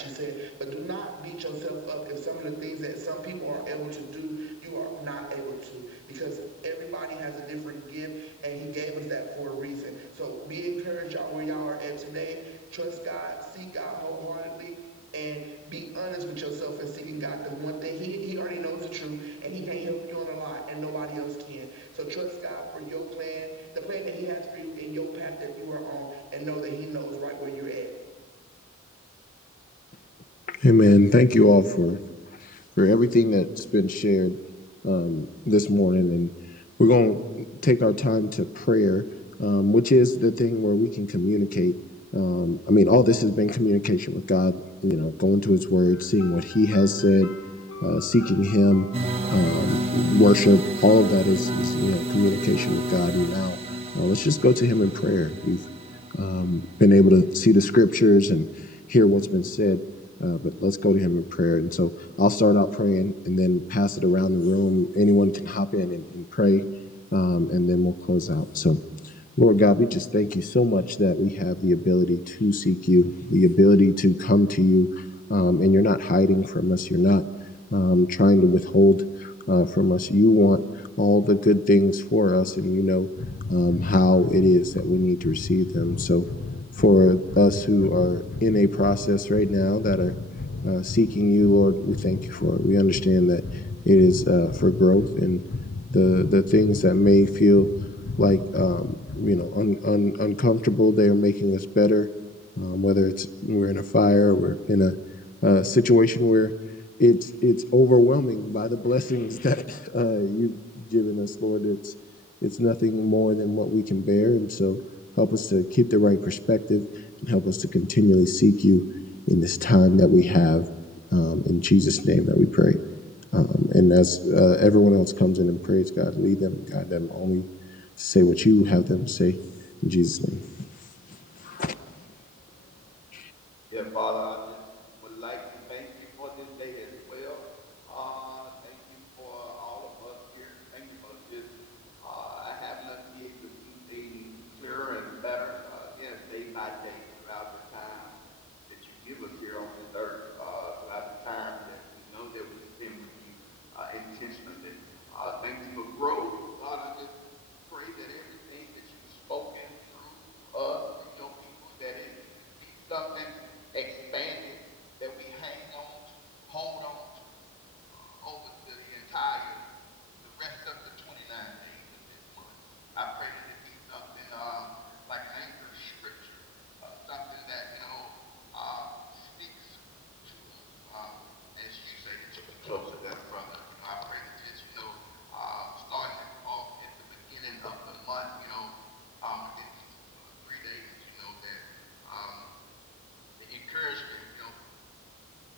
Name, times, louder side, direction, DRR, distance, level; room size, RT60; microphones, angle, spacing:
voice 1, 0.0-14.8 15.1-27.9, right 3 dB, 85° right, 6 dB, 4.9 m, -34 dB
voice 2, 30.5-32.0 32.8-34.4 34.8-36.3 36.8-39.0 39.4-41.7 42.1-47.3 47.8-48.9 49.3-53.6 53.9-55.6 56.1-58.5 58.9-59.8 60.2-61.9 62.2-66.6 67.1-68.8 69.4-74.9 75.3-77.2 77.7-83.1 83.5-86.3 86.8-90.1 90.6-93.4 93.9-95.4 95.9-97.7 98.2-102.1 102.6-104.9 105.4-106.5 107.0-111.9 112.4-114.8 115.2-116.8 117.2-118.8 119.3-120.6 121.1-122.8 123.3-127.4 128.0-129.4 129.8-130.4 131.4-131.7 133.1-133.3, left 1 dB, 40° left, 12 dB, 1.0 m, -20 dB
sound 1, 45.9-50.5, left 4 dB, 90° left, 4.6 m, -43 dB
sound 2, 48.9-57.7, right 1 dB, 30° right, 1.3 m, -30 dB
sound 3, 83.2-99.6, left 3 dB, 55° left, 0.7 m, -34 dB
voice 3, 133.7-137.4 137.8-141.7 142.0-148.2 148.8-157.1 157.7-163.4 163.7-164.6 165.0-166.2 166.4-167.1 167.9-169.6 170.2-172.5 172.9-176.4 176.8-178.1 178.5-179.8 180.2-181.2 181.5-188.7 189.2-189.9 190.2-192.5 193.4-194.6, left 2 dB, 25° left, 4 dB, 5.3 m, -40 dB
29.0 x 29.0 x 5.7 m, 1.5 s
head